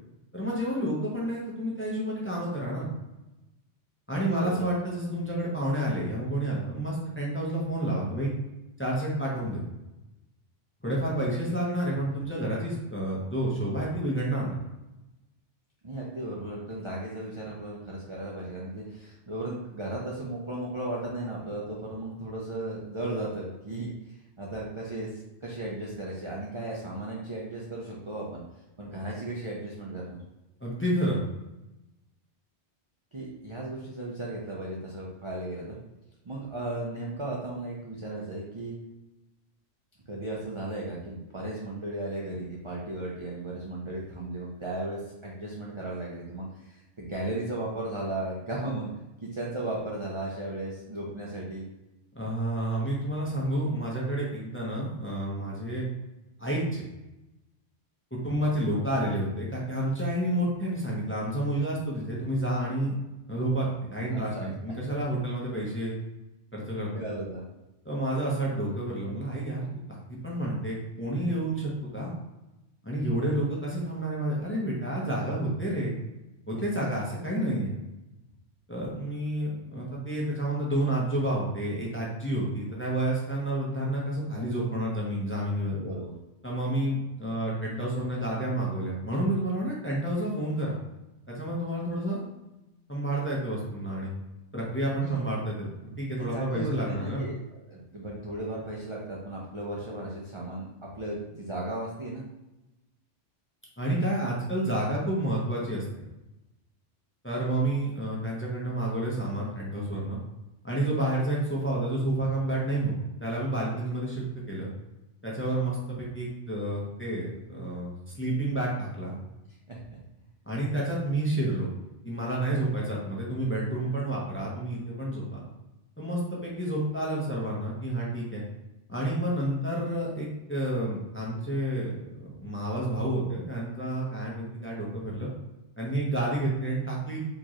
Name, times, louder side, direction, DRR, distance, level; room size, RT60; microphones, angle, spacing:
voice 1, 0.3-2.9 4.1-8.3 8.8-9.6 10.8-14.6 30.6-31.2 52.1-55.8 56.4-56.8 58.1-62.9 63.3-65.9 66.5-67.0 67.8-69.7 70.1-72.1 72.8-75.9 76.5-77.7 78.7-85.7 86.4-90.7 91.3-92.2 92.9-94.1 94.5-97.2 103.8-105.8 107.2-110.2 110.6-112.9 113.2-114.7 115.2-119.1 120.5-121.7 122.0-125.4 126.0-128.4 128.9-135.3 135.8-137.2, right 1 dB, 10° left, -5 dB, 0.7 m, -30 dB
voice 2, 4.2-4.7 15.8-28.4 28.8-30.2 33.1-35.8 36.2-38.8 40.1-48.9 49.2-51.6 64.0-64.5 66.9-67.4 85.7-86.1 95.0-95.2 96.2-100.7 100.9-102.2 119.5-119.8, right 2 dB, 35° right, -4 dB, 0.5 m, -35 dB
4.4 x 3.0 x 2.5 m, 0.98 s
omnidirectional pair, 1.2 m